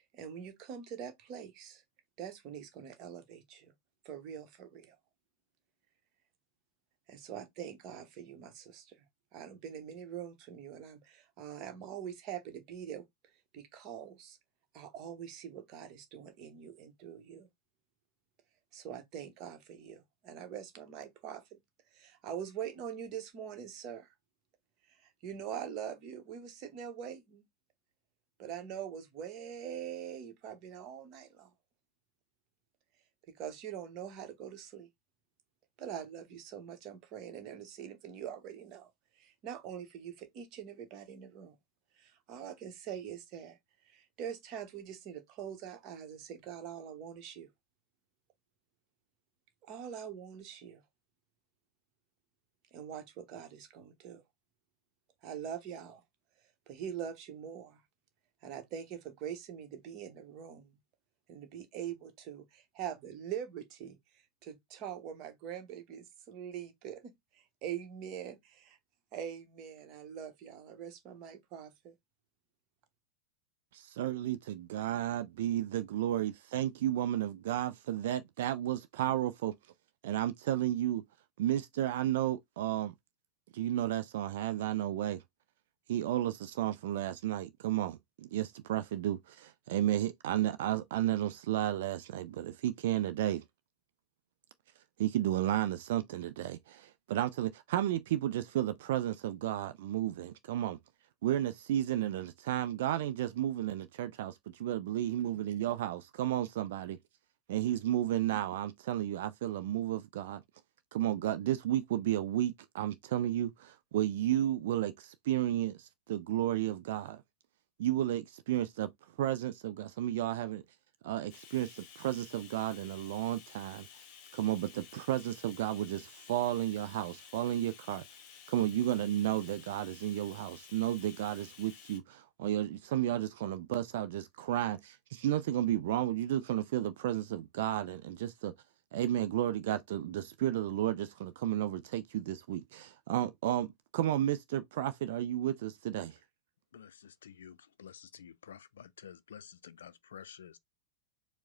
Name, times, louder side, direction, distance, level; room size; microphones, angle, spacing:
voice 1, 0.1-1.8 2.2-3.7 4.0-5.0 7.1-9.0 9.3-13.0 13.5-14.4 14.7-17.5 18.7-21.6 21.9-24.1 25.0-27.4 28.4-31.5 33.3-34.9 35.8-38.9 39.2-41.5 42.0-43.6 43.9-47.5 49.6-50.8 52.7-54.2 55.2-56.0 56.7-57.8 58.4-60.8 61.3-68.8 69.1-71.9, right 9 dB, 40° right, 1.1 m, -44 dB
voice 2, 73.7-79.5 80.0-81.0 81.4-82.9 83.5-85.2 85.9-93.4 95.0-100.8 101.2-104.3 104.6-107.0 107.5-110.4 110.9-117.2 117.8-118.9 119.2-120.6 121.0-123.9 124.3-128.0 128.5-138.5 138.9-146.2, right 12 dB, 55° right, 0.4 m, -32 dB
Bathtub (filling or washing), 121.3-132.0, left 8 dB, 40° left, 0.8 m, -54 dB
voice 3, 146.7-150.6, left 8 dB, 65° left, 0.4 m, -51 dB
4.6 x 2.1 x 3.8 m
figure-of-eight pair, 90°, 0 cm